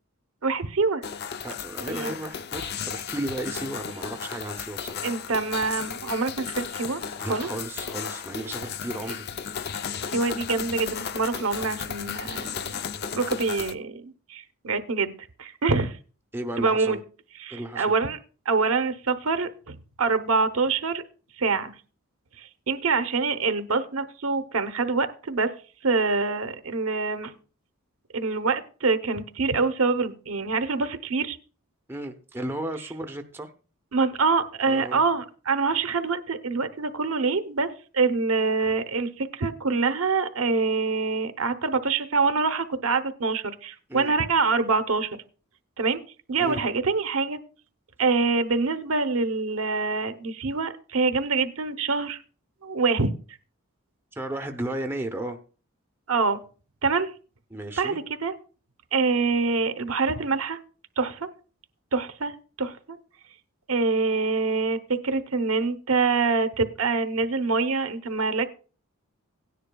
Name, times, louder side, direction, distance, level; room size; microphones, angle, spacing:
voice 1, 0.4-1.0 1.8-2.1 5.0-7.0 7.3-7.5 10.1-12.8 13.1-15.1 15.4-16.0 16.6-17.0 17.4-18.2 18.5-21.0 21.4-21.7 22.4-25.5 25.8-27.3 28.1-31.4 33.9-45.2 45.8-46.0 46.3-47.4 48.0-52.2 52.6-53.1 56.1-56.4 56.8-57.1 57.8-58.3 58.9-60.6 61.0-61.3 61.9-62.3 62.6-63.0 63.7-68.5, right 4 dB, 70° right, 0.8 m, -25 dB
sound 1, 1.0-13.7, left 7 dB, 45° left, 0.5 m, -34 dB
voice 2, 1.4-5.1 7.2-9.3 16.3-17.0 17.5-18.0 31.9-33.5 34.7-35.0 43.9-44.2 46.4-46.6 54.2-55.4 57.5-58.0, right 1 dB, 10° right, 0.6 m, -34 dB
17.0 x 10.0 x 2.3 m
head